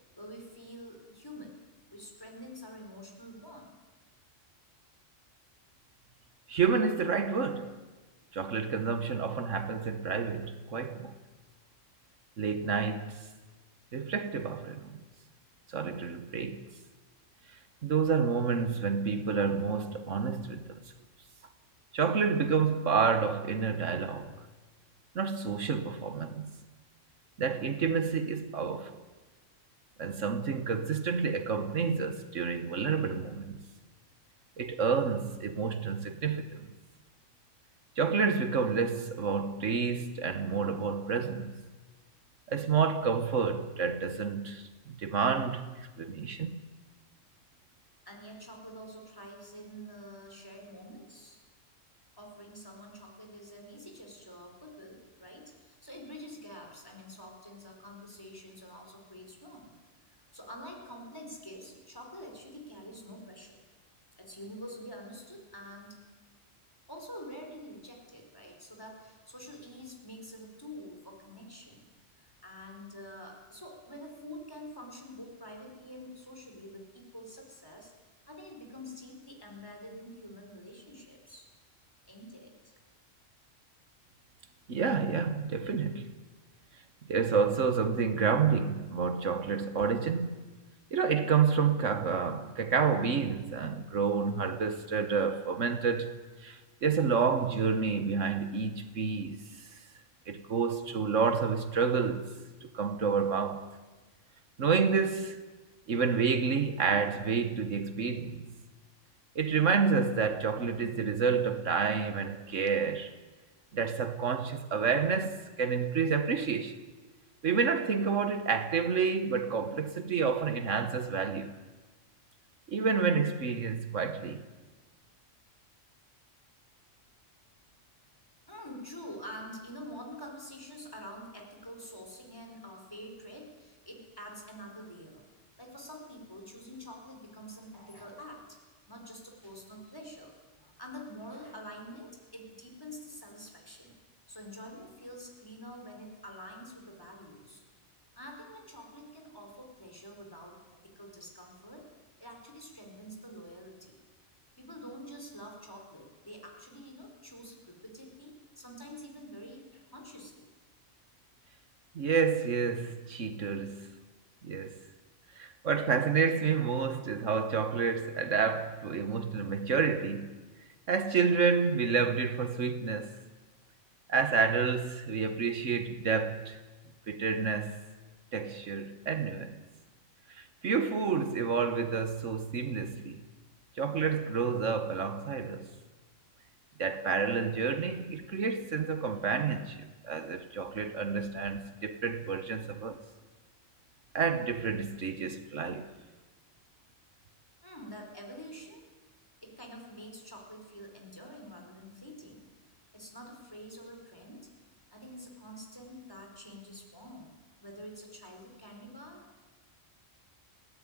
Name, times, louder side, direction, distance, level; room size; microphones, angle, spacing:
voice 1, 0.1-1.6 1.9-3.7 48.1-51.4 52.2-59.7 60.0-63.6 64.2-66.0 66.9-71.9 72.2-77.9 78.3-81.5 82.1-82.7 128.5-135.2 135.6-138.6 138.9-140.3 140.6-143.9 144.3-147.6 148.1-151.8 152.2-154.0 154.6-160.5 197.6-198.8 199.4-202.5 202.9-204.5 204.9-207.3 207.6-209.4, equal, 15° left, 4.6 m, -47 dB
voice 2, 6.5-7.8 8.3-11.1 12.4-13.3 13.9-15.0 15.7-16.6 17.8-20.8 21.9-24.4 25.1-26.5 27.4-29.0 30.0-33.6 34.6-36.7 38.0-41.5 42.5-46.6 84.7-86.1 87.1-90.4 90.9-99.7 100.3-102.3 102.6-103.7 104.6-105.4 105.9-108.5 109.3-113.1 113.7-116.8 117.4-121.5 122.7-124.4 161.9-163.9 164.4-164.8 165.4-170.3 170.9-173.2 174.1-176.6 177.1-177.8 178.3-179.6 180.3-183.2 183.8-185.7 186.8-193.0 194.1-195.9, right 5 dB, 75° right, 1.5 m, -29 dB
21.0 x 17.5 x 9.8 m
omnidirectional pair, 1.3 m